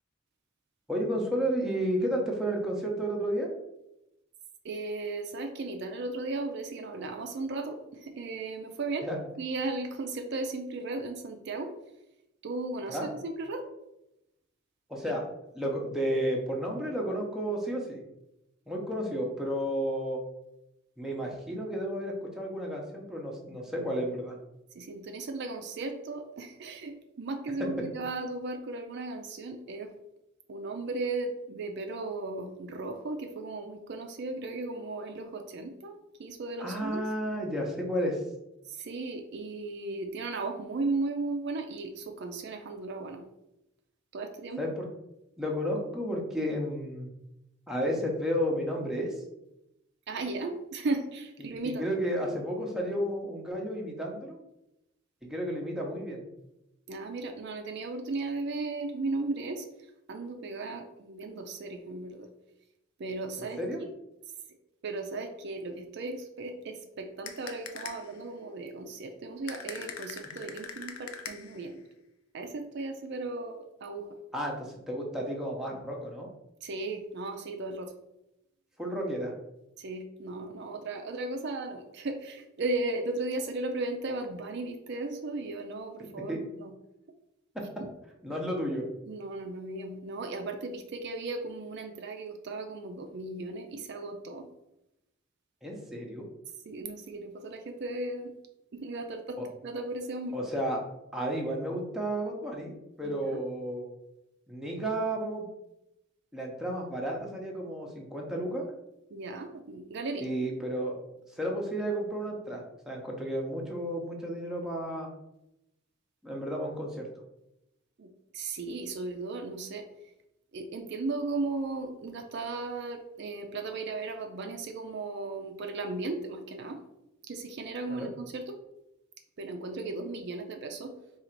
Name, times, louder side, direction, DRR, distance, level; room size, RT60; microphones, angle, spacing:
voice 1, 0.9-3.5 9.0-9.2 12.9-13.1 14.9-15.2 15.5-18.0 18.7-20.2 21.0-24.4 27.6-27.7 36.6-38.2 44.6-44.8 45.4-47.1 47.7-49.1 51.6-54.4 55.2-56.2 63.4-63.8 74.3-76.3 78.8-79.3 86.3-86.4 87.5-87.6 88.2-88.8 95.6-96.2 99.4-99.5 100.3-100.8 101.1-103.9 104.5-105.5 106.3-108.6 110.2-111.0 111.4-115.1 116.2-117.1 127.9-128.1, equal, ahead, -1 dB, 0.7 m, -32 dB
voice 2, 4.6-9.1 9.4-11.7 12.4-13.6 24.7-29.9 30.5-35.9 36.2-37.1 38.7-43.2 44.1-44.6 50.1-52.0 56.9-59.7 60.1-62.3 63.0-63.6 64.8-71.8 72.3-74.1 76.6-77.9 79.8-86.7 87.8-87.9 89.1-94.5 96.7-98.3 98.7-100.4 103.0-103.4 109.1-110.3 118.0-119.8 120.5-126.8 127.3-128.6 129.4-130.9, right 3 dB, 55° right, 5 dB, 0.4 m, -36 dB
sound 1, 67.3-68.2 69.5-71.7, left 7 dB, 85° left, 0.5 m, -42 dB
3.8 x 2.4 x 4.4 m, 0.88 s
head